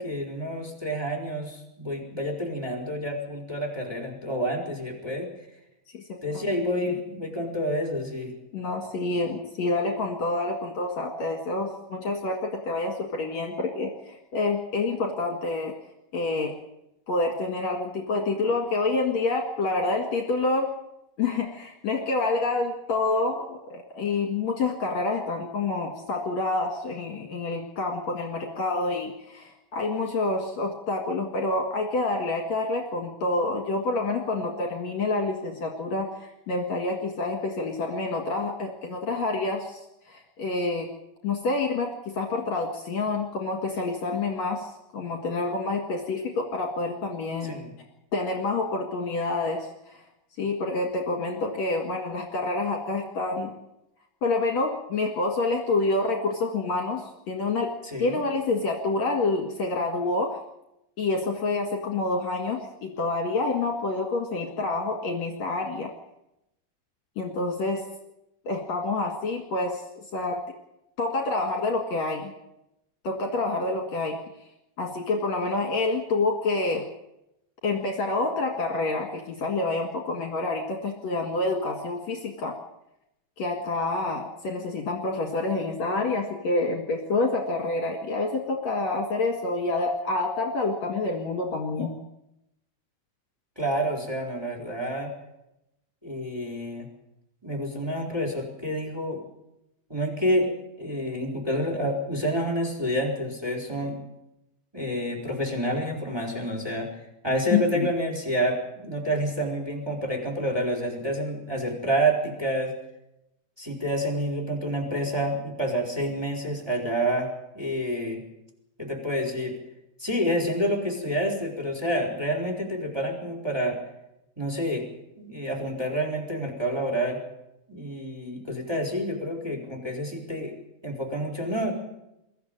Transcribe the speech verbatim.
que en unos tres años voy, vaya terminando ya full toda la carrera, ent- o antes si se puede. Sí se Entonces sí, puede. ahí voy, voy con todo eso, sí. No, sí, sí, dale con todo, dale con todo. O sea, te deseo mucha suerte, que te vaya súper bien, porque eh, es importante eh, poder tener algún tipo de título, que hoy en día, la verdad, el título no es que valga el todo, eh, y muchas carreras están como saturadas en, en el campo, en el mercado, y hay muchos obstáculos, pero hay que darle, hay que darle con todo. Yo por lo menos cuando termine la licenciatura me gustaría quizás especializarme en otras, en otras áreas, eh, no sé, irme quizás por traducción, como especializarme más, como tener algo más específico para poder también Sí, tener más oportunidades. Sí, porque te comento que, bueno, las carreras acá están, por lo menos mi esposo, él estudió recursos humanos, tiene una, tiene una sí. licenciatura, él se graduó, y eso fue hace como dos años y todavía él no ha podido conseguir trabajo en esa área. Y entonces estamos así, pues, o sea, t- toca trabajar de lo que hay, toca trabajar de lo que hay. Así que por lo menos él tuvo que empezar otra carrera que quizás le vaya un poco mejor. Ahorita está estudiando educación física, que acá se necesitan profesores en esa área, así que empezó esa carrera y a veces toca hacer eso y adap- adaptarte a los cambios del mundo también. Claro, o sea, no, la verdad, eh, me gustó una vez un profesor que dijo, no hay que eh, inculcar, a- ustedes no son estudiantes, ustedes son eh, profesionales en formación, o sea, a veces es verdad que la Ujú. universidad no te alista muy bien como para el campo laboral, o sea, si te hacen hacer prácticas, si te hacen ir de pronto a una empresa y pasar seis meses allá, eh, ¿qué te puedo decir? Sí, haciendo lo que estudiaste, pero o sea, realmente te preparan como para, no sé, eh, afrontar realmente el mercado laboral y cositas así. Yo creo que como que ese sí te enfoca mucho, no.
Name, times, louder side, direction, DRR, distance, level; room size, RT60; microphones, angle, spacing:
voice 1, 0.0-5.3 6.2-8.3 34.4-34.5 47.4-47.7 57.9-58.2 93.6-95.1 96.0-96.9 97.4-99.2 99.9-100.5 100.8-104.0 104.7-106.9 107.2-112.7 113.6-117.3 117.5-118.2 118.8-119.6 120.0-123.8 124.4-124.8 125.1-127.2 127.7-130.5 130.8-131.7, equal, 5° right, 2 dB, 3.9 m, -28 dB
voice 2, 8.5-15.7 16.1-16.5 17.1-20.7 21.2-39.8 40.1-40.9 41.2-47.5 48.1-50.0 50.4-53.5 54.2-57.7 58.0-60.4 61.0-65.9 67.2-67.9 68.5-69.8 70.1-70.4 71.0-72.3 73.0-74.2 74.8-76.8 77.6-82.5 83.4-91.9 107.5-107.9, left 3 dB, 55° left, 3 dB, 2.8 m, -28 dB
23.0 x 14.0 x 9.0 m, 0.87 s
omnidirectional pair, 4.2 m